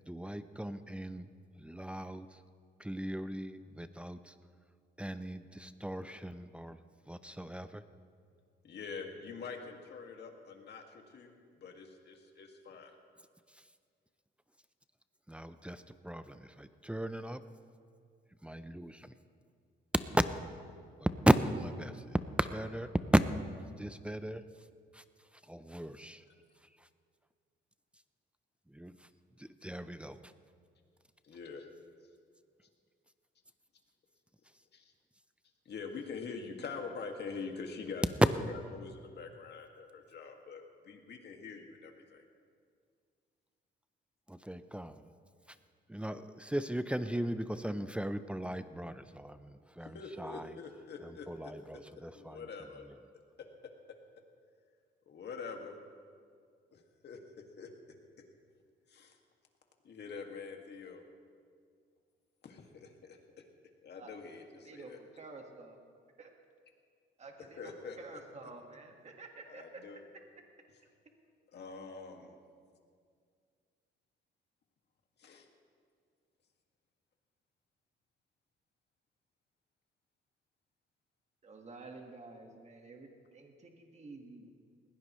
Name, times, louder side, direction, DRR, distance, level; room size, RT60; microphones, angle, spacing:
voice 1, 0.1-1.3 1.6-2.3 2.8-4.3 5.0-6.8 7.1-7.8 15.3-17.4 18.4-19.1 20.1-20.2 21.0-23.2 23.8-24.4 25.5-26.2 28.7-28.9 29.4-30.2 44.3-45.1 45.9-50.4 51.3-52.4, right 1 dB, 5° right, 11 dB, 0.6 m, -35 dB
voice 2, 8.6-13.0 31.2-31.7 34.7-34.9 35.7-38.0 38.5-42.2 49.8-51.5 52.1-52.8 55.1-55.8 56.7-57.2 57.6-57.7 58.9-59.2 59.8-61.1 62.4-63.2 63.8-65.0 67.4-68.2 69.5-70.0 71.5-72.4 75.2-75.5, left 5 dB, 60° left, 2 dB, 2.0 m, -45 dB
voice 3, 64.0-65.8 66.2-66.3 67.2-67.7 68.0-69.8 81.4-84.5, right 3 dB, 35° right, 2 dB, 1.7 m, -50 dB
20.5 x 16.0 x 3.2 m, 2.1 s
cardioid pair, 90°, 20 cm